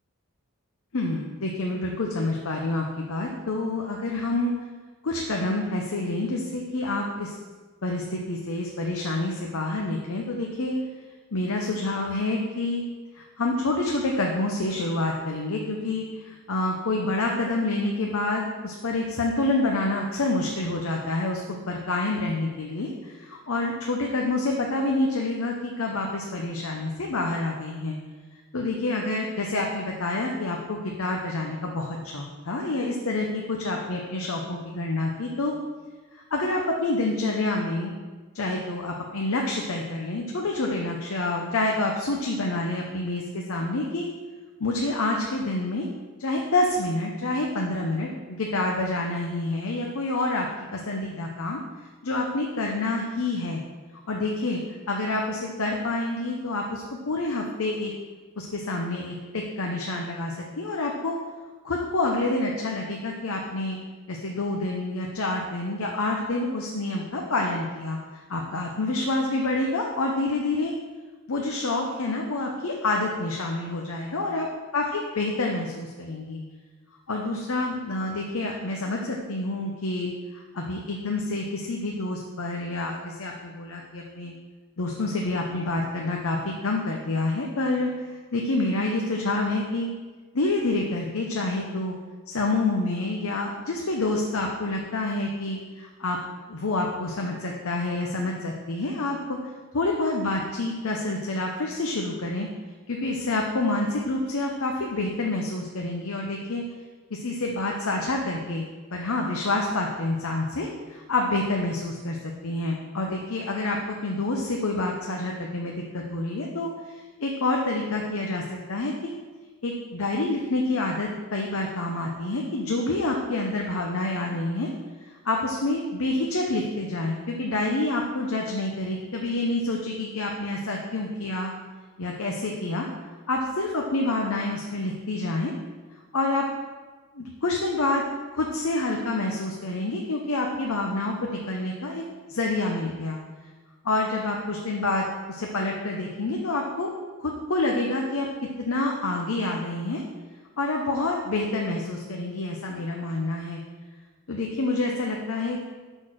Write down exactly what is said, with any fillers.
हुँ, देखिए मैं बिल्कुल समझ पा रही हूँ आपकी बात। तो अगर हम कुछ कदम ऐसे लें जिससे कि आप इस परिस्थिति से, इस परेशानी से बाहर निकलें, तो देखिए मेरा सुझाव है कि हम छोटे-छोटे कदमों से शुरुआत करेंगे क्योंकि अ, कोई बड़ा कदम लेने के बाद उस पर एक संतुलन बनाना अक्सर मुश्किल हो जाता है, उसको पर कायम रहने के लिए। और छोटे कदमों से पता भी नहीं चलेगा कि कब आप इस परेशानी से बाहर आ गई हैं। तो देखिए अगर जैसे आपने बताया कि आपको गिटार बजाने का बहुत शौक था या इस तरह की कुछ आपने अपने शौकों की गणना की, तो अगर आप अपनी दिनचर्या में चाहे तो आप अपने लक्ष्य तय कर लें, छोटे-छोटे लक्ष्य, अ, चाहे तो आप सूची बना लें अपनी मेज़ के सामने कि मुझे आज के दिन में चाहे दस मिनट, चाहे पंद्रह मिनट गिटार बजाना ही है या कोई और आपकी पसंदीदा काम जो आपने करना ही है। और देखिए अगर आप उसे कर पाएँगी तो आप उसको पूरे हफ़्ते एक उसके सामने एक टिक का निशान लगा सकती हैं और आपको खुद को अगले दिन अच्छा लगेगा कि आपने जैसे दो दिन या चार दिन या आठ दिन उस नियम का पालन किया। आपका आत्मविश्वास भी बढ़ेगा और धीरे-धीरे वो जो शौक है ना, वो आपकी आदत में शामिल हो जाएगा और आप काफ़ी बेहतर महसूस करेंगी। और दूसरा अ, देखिए मैं समझ सकती हूँ कि अभी एकदम से किसी भी दोस्त पर या जैसे आपने बोला कि अपने दोस्तों से भी आपने बात करना काफ़ी कम कर दिया है। पर देखिए मेरा ये सुझाव है कि धीरे-धीरे करके चाहे तो समूह में या जिस भी दोस्त का आपको लगता है कि आप वो आपको समझ सकता है या समझ सकती है, आप थोड़ी बहुत बातचीत का सिलसिला फिर से शुरू करें क्योंकि इससे आपको मानसिक रूप से आप काफ़ी बेहतर महसूस करेंगी। और देखिए किसी से बात साझा करके, पर हाँ, विश्वास पात्र इंसान से आप बेहतर महसूस कर सकती हैं। और देखिए अगर आपको अपने दोस्त से कोई बात साझा करने में दिक्कत हो रही है तो एक और तरीका किया जा सकता है कि एक डायरी लिखने की आदत कई बार काम आती है कि जो भी आपके अंदर भावनाएँ आ रही हैं, आप उसमें बेहिचक लिखते जाएँ क्योंकि डायरी आपको जज नहीं करेगी। कभी ये नहीं सोचेगी कि आपने ऐसा क्यों किया या कैसे किया। आप सिर्फ़ अपनी भावनाएँ उसमें लिखती जाएँ और आप कुछ दिन बाद खुद से हल्का महसूस करेंगी क्योंकि आपकी भावनाओं को निकलने का एक ज़रिया मिल गया। और जब आप कुछ दिन बाद उसे पलट कर देखेंगे तो आपको खुद को लगेगा कि आप कितना आगे आ गई हैं और आप बहुत बेहतर महसूस करेंगी, ऐसा मेरा मानना है। तो देखिए मुझे ऐसा लगता है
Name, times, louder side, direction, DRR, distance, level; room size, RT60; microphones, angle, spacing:
voice 1, 0.9-4.5 5.0-7.4 7.8-10.8 11.3-12.8 13.1-21.4 21.7-28.0 28.5-35.6 36.1-37.9 38.3-44.1 44.6-45.9 46.2-51.6 52.0-53.6 54.1-54.6 54.9-57.9 58.4-61.2 61.6-63.8 64.1-70.7 71.3-74.5 74.7-76.4 77.1-84.3 84.8-89.9 90.3-92.0 92.3-96.2 96.5-99.4 99.7-102.5 102.9-106.6 107.1-108.7 108.9-118.4 118.7-119.1 119.6-124.7 125.2-131.5 132.0-132.9 133.3-135.5 136.1-136.5 137.1-138.0 138.3-142.0 142.3-143.2 143.8-146.9 147.2-148.3 148.7-150.0 150.6-153.6 154.3-155.6, left 2 dB, 70° left, 0 dB, 0.8 m, -28 dB
6.4 x 6.0 x 6.3 m, 1.4 s
head